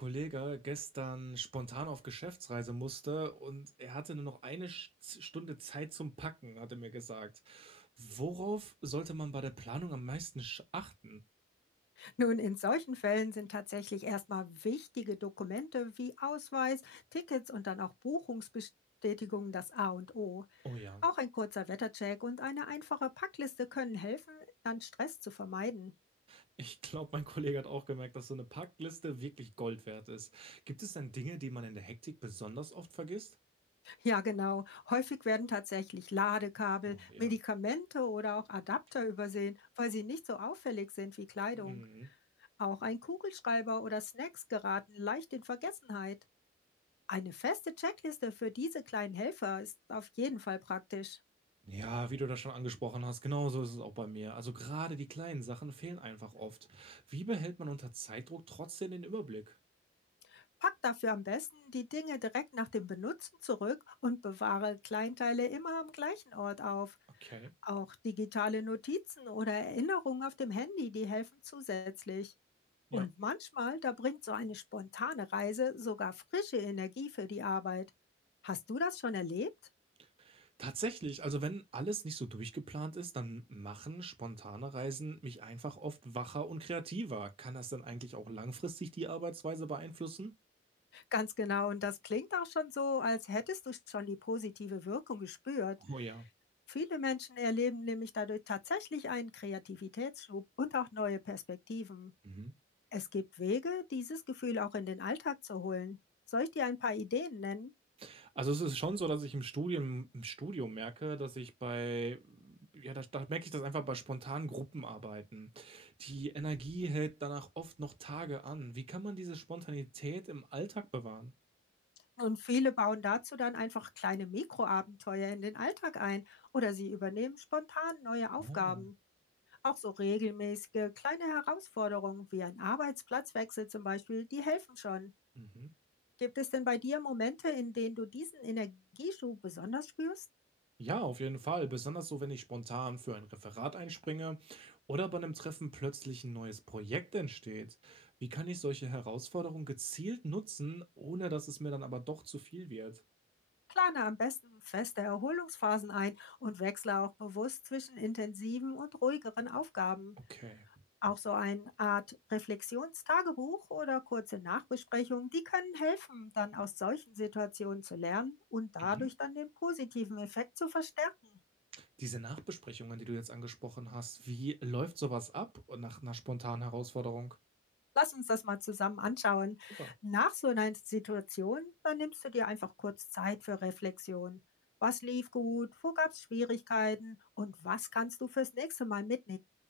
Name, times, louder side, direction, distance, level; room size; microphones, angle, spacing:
voice 1, 0.0-11.2 20.6-21.0 26.3-33.3 36.9-37.3 41.6-42.1 51.7-59.5 67.2-67.5 72.9-73.1 80.2-90.3 95.9-96.3 102.2-102.5 108.0-121.3 128.4-128.8 135.4-135.7 140.8-153.0 160.3-160.6 168.8-169.1 171.7-177.4 179.8-179.9, right 3 dB, 30° right, 0.4 m, -40 dB
voice 2, 12.0-18.7 19.0-20.4 21.0-25.9 33.9-41.8 42.6-46.2 47.1-51.2 60.3-66.9 67.3-67.4 67.6-71.2 71.5-72.3 72.9-77.9 78.4-79.5 90.9-95.8 96.7-102.1 102.9-106.0 106.3-107.7 122.2-128.9 129.6-135.1 136.2-140.2 153.8-160.2 161.0-171.1 178.0-184.4 184.8-189.4, left 5 dB, 60° left, 0.4 m, -36 dB
2.7 x 2.3 x 2.4 m
head